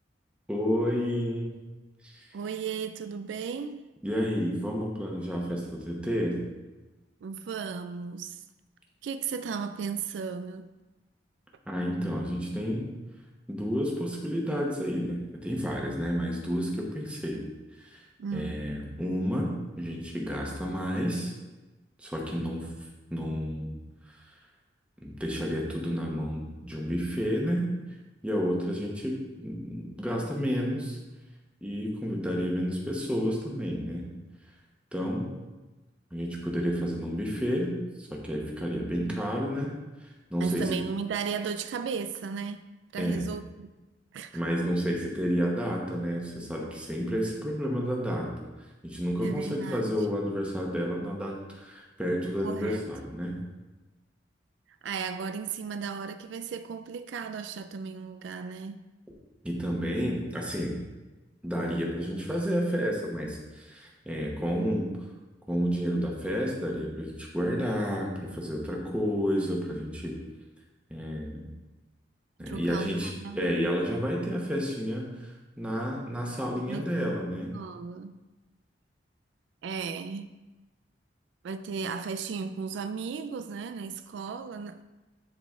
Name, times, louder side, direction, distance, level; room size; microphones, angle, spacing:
voice 1, 0.5-1.5 2.0-2.3 4.0-6.4 11.7-12.9 13.5-17.4 17.8-18.0 18.3-21.3 22.0-22.7 23.1-23.7 25.0-27.7 28.2-31.0 31.6-34.1 34.9-35.3 36.1-39.7 40.0-40.8 43.0-43.3 44.3-48.3 48.8-53.4 59.4-60.8 61.4-64.9 65.5-70.2 70.9-71.4 72.4-75.3 75.6-77.6, equal, 5° right, 1.1 m, -30 dB
voice 2, 2.3-3.8 7.2-8.4 9.0-10.7 18.2-18.7 40.4-42.6 42.9-43.7 44.1-44.4 49.2-49.9 52.4-52.8 54.8-58.8 72.5-73.6 76.7-76.9 77.5-78.2 79.6-80.3 81.4-84.8, right 5 dB, 80° right, 0.3 m, -35 dB
10.0 x 4.0 x 3.7 m
head